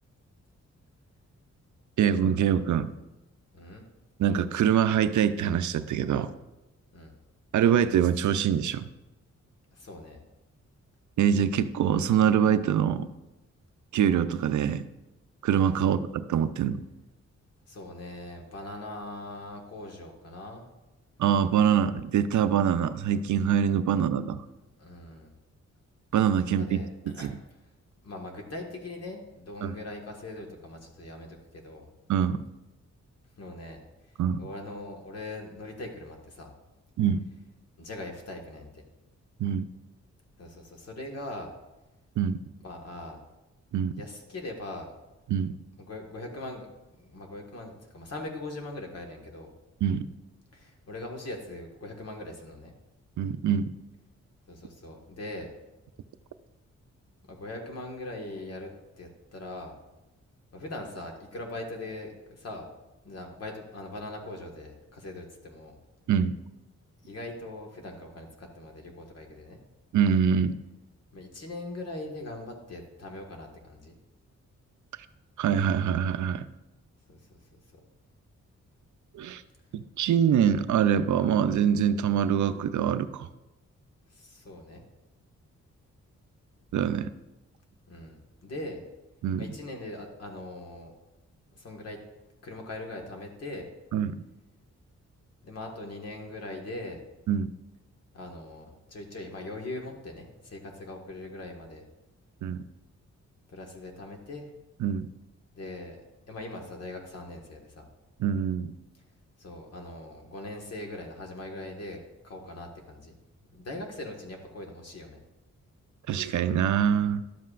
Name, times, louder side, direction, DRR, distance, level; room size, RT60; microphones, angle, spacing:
voice 1, 2.0-2.9 4.2-6.3 7.5-8.9 11.2-13.1 13.9-14.8 15.4-16.8 21.2-24.4 26.1-27.3 29.6-29.7 32.1-32.4 34.2-34.4 37.0-37.2 39.4-39.7 42.2-42.4 43.7-43.9 45.3-45.5 49.8-50.1 53.2-53.6 66.1-66.4 69.9-70.5 75.4-76.5 79.1-79.4 79.7-83.3 86.7-87.1 89.2-89.4 93.9-94.2 97.3-97.5 102.4-102.6 104.8-105.1 108.2-108.7 116.1-117.2, right 8 dB, 85° right, 12 dB, 0.5 m, -24 dB
voice 2, 3.5-3.8 6.9-7.2 9.7-10.2 15.9-16.0 17.7-20.6 24.8-25.3 26.6-27.3 28.0-31.9 33.4-33.8 34.4-36.5 37.8-38.8 40.4-41.5 42.6-43.2 43.9-44.9 45.8-46.7 47.0-49.5 50.5-52.7 54.5-55.5 57.3-58.7 59.0-59.7 60.5-62.7 63.0-65.8 67.0-69.6 71.1-73.9 77.1-77.4 84.1-84.8 87.9-88.8 89.3-90.9 91.5-92.0 92.4-93.7 95.4-97.0 98.1-101.8 103.5-104.5 105.5-106.0 106.3-107.9 109.4-113.2 113.5-115.2, left 2 dB, 60° left, 2 dB, 1.6 m, -41 dB
12.0 x 7.6 x 2.5 m, 0.99 s
wide cardioid pair, 115°, 29 cm